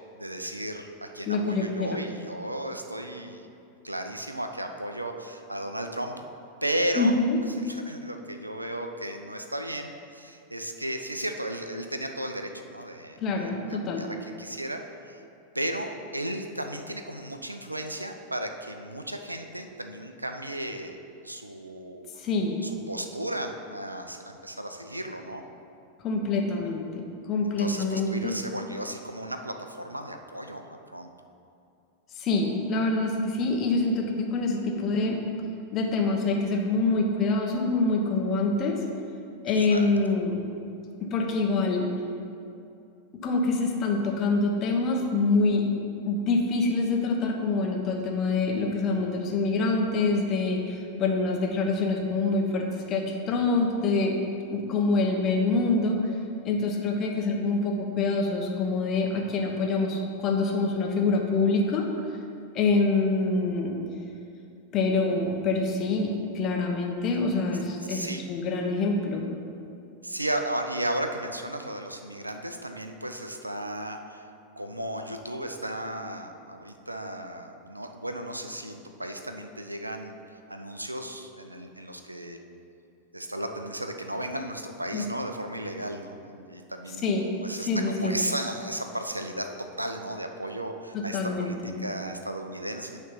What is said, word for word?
de decir a quién Lo que yo apoyo quiera. y un poco estoy clarísimo a que apoyo a Donald Trump, pero Ujú. lo que yo veo que no está bien es que sí es cierto, él él tenía todo el derecho, ¿no?, de Claro, de total. poner a quien quisiera, pero él también tiene como mucha influencia para que mucha gente también cambie su su Sí. postura a s a empezar a seguirlo, ¿no? Completamente, Entonces, pues, Twitter se completamente. volvió así como una plataforma de apoyo a Trump. Sí, la verdad es que sí, y yo siento que con ese tipo de de temas hay que ser como muy cuidadosos, muy con guantes, Exacto. em, porque igual como que se están tocando temas muy difíciles de tratar, como bueno, todo el tema de lo que sabemos de los inmigrantes, de, bueno, unas declaraciones como muy fuertes que ha hecho Trump, de cómo él ve el mundo. Entonces creo que hay que ser como un poco cuidadosos como de a quién apoyamos cuando somos una figura pública. Em, pero pero sí, claramente, o sea, es ese es Sí. un gran ejemplo. Sí, a a y ahora que mencionas lo de los inmigrantes, también, pues, está como YouTube está ahorita, no bueno, no sé si en tu país también te llegan anuncios en el en los que está la tendencia de que no vengan a nuestro país, ¿no?, de forma ilegal, y también, Sí, pues, sí, está sí, como sí. esa esa parcialidad total, ¿no?, de apoyo a esta Totalmente. política estadounidense.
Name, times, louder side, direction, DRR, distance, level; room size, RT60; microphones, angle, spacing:
voice 1, 0.2-3.4 3.8-6.1 6.6-7.2 7.5-15.2 15.5-21.0 21.2-22.0 22.6-25.4 27.5-31.1 39.5-39.9 67.9-68.2 70.0-80.1 80.5-82.4 83.1-87.1 87.4-89.5 89.8-93.0, right 1 dB, 85° right, 5 dB, 0.5 m, -35 dB
voice 2, 1.3-2.0 7.0-7.4 13.2-14.1 22.2-22.6 26.0-28.4 32.1-35.2 35.7-38.8 39.4-40.4 41.0-41.9 43.2-45.7 46.0-54.2 54.5-56.1 56.4-61.9 62.5-63.8 64.7-69.3 84.9-85.0 87.0-87.3 87.6-88.2 90.9-91.8, left 3 dB, 35° left, 1 dB, 1.0 m, -26 dB
9.4 x 3.3 x 5.8 m, 2.6 s
figure-of-eight pair, 90°, 0 cm